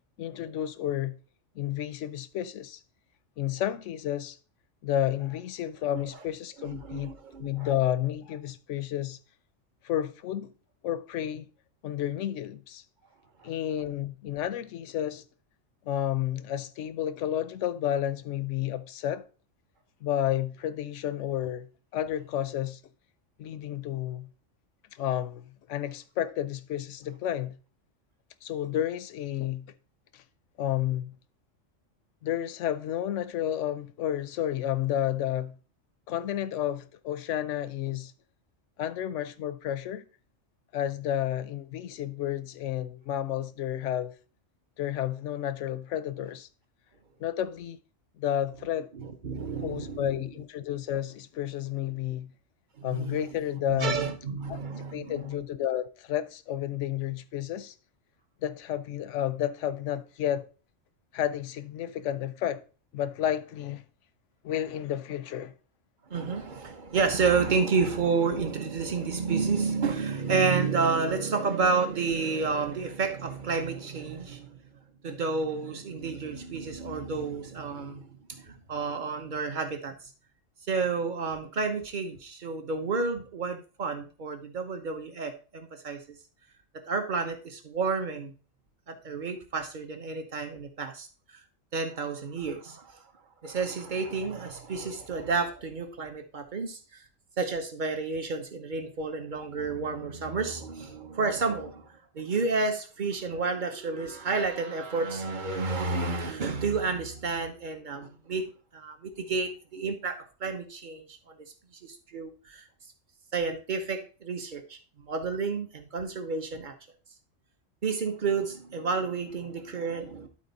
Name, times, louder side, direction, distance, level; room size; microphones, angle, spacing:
voice 1, 0.2-1.2 1.6-2.8 3.4-4.4 4.8-9.2 9.8-10.5 10.8-11.5 11.8-12.8 13.4-15.2 15.8-19.2 20.0-22.8 23.4-24.3 24.9-27.6 28.4-29.7 30.1-30.2 30.6-31.2 32.2-35.6 36.1-38.1 38.8-40.0 40.7-44.2 44.8-46.5 47.2-47.8 48.2-48.9 49.6-52.3 52.8-54.0 54.5-54.6 54.9-57.7 58.4-60.5 61.1-62.6 62.9-63.8 64.4-65.5, left 11 dB, 75° left, 0.9 m, -31 dB
voice 2, 6.6-7.7 48.9-50.1 52.8-53.3 53.7-55.1 66.1-74.6 75.0-79.9 80.7-86.0 86.9-88.3 88.9-91.1 91.7-93.0 93.4-96.8 97.4-111.4 111.8-112.6 113.3-116.7 117.8-120.3, right 4 dB, 40° right, 1.2 m, -30 dB
11.5 x 4.3 x 4.0 m
omnidirectional pair, 1.3 m